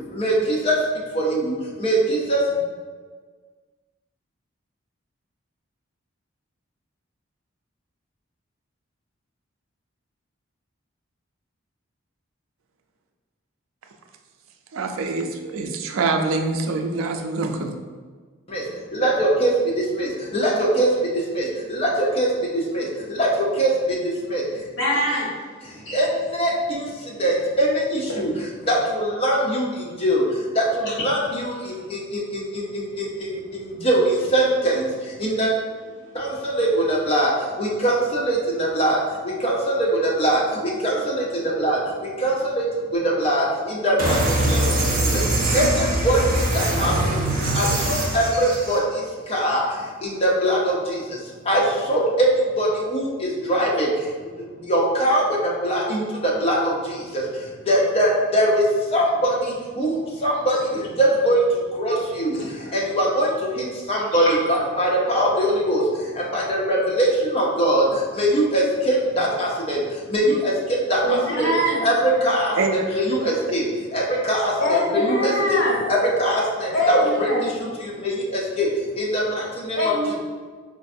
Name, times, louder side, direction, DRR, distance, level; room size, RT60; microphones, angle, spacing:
voice 1, 0.1-0.8 1.1-2.6 18.5-24.7 25.6-35.5 36.1-71.5 71.8-73.7 73.9-75.6 75.9-79.9, right 1 dB, 30° left, -4 dB, 0.6 m, -22 dB
voice 2, 14.7-17.7 72.5-72.7, right 3 dB, 80° right, 4 dB, 0.4 m, -25 dB
voice 3, 24.8-25.3 25.8-26.0 28.2-28.3 30.9-31.0 62.4-62.7 64.1-64.3 71.0-71.8 74.6-75.8 76.7-77.5 79.7-80.2, left 1 dB, 60° left, -5 dB, 1.0 m, -23 dB
sound 1, 44.0-48.8, right 1 dB, 40° right, 0.7 m, -22 dB
4.4 x 2.5 x 2.6 m, 1.5 s
head